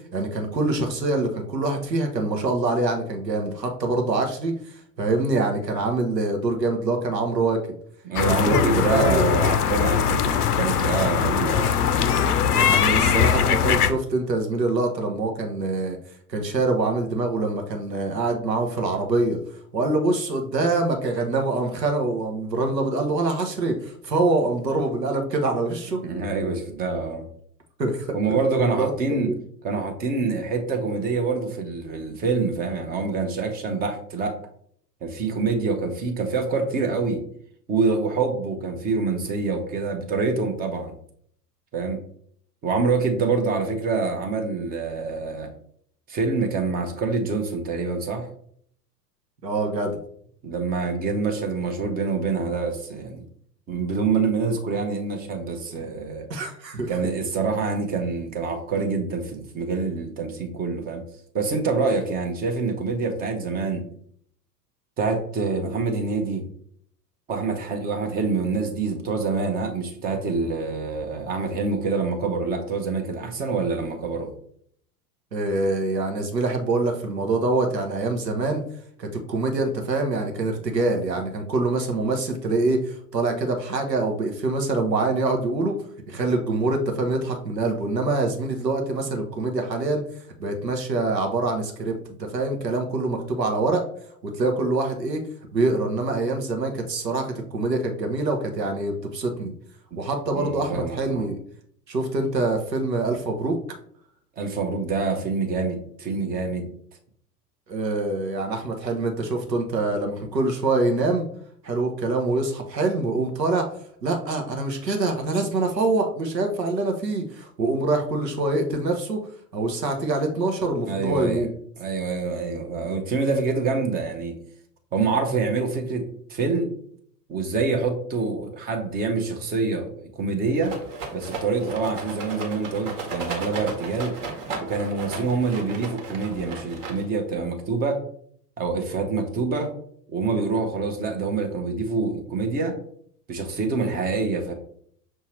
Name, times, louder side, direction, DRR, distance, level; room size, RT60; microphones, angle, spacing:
voice 1, 0.1-7.6 8.2-9.5 12.5-16.0 16.3-19.4 19.7-26.0 27.8-28.1 28.8-29.4 49.4-50.0 56.3-56.9 75.3-78.6 79.0-85.7 86.1-90.0 90.4-93.8 94.4-95.2 95.5-99.5 100.0-101.4 101.9-103.6 107.7-111.3 111.6-113.7 114.0-119.2 119.5-121.5, right 2 dB, 85° right, 3 dB, 0.9 m, -25 dB
voice 2, 8.0-11.8 26.0-27.3 28.1-29.3 29.6-34.4 35.0-37.2 37.7-40.9 41.7-42.0 42.6-45.5 46.1-48.3 50.4-53.2 53.7-56.3 56.9-61.0 61.3-63.8 65.0-66.4 67.3-74.3 100.3-101.3 104.4-106.7 120.9-121.5 121.8-124.4 124.9-126.7 127.3-130.8 131.1-134.2 134.6-138.0 138.6-139.7 140.1-142.8 143.3-144.5, right 4 dB, 20° right, 4 dB, 0.6 m, -26 dB
sound 1, 8.2-13.9, left 8 dB, 70° left, 0.6 m, -21 dB
Rattle, 130.6-137.3, right 4 dB, 50° right, 1.2 m, -35 dB
6.0 x 2.7 x 3.0 m, 0.63 s
figure-of-eight pair, 90°, 49 cm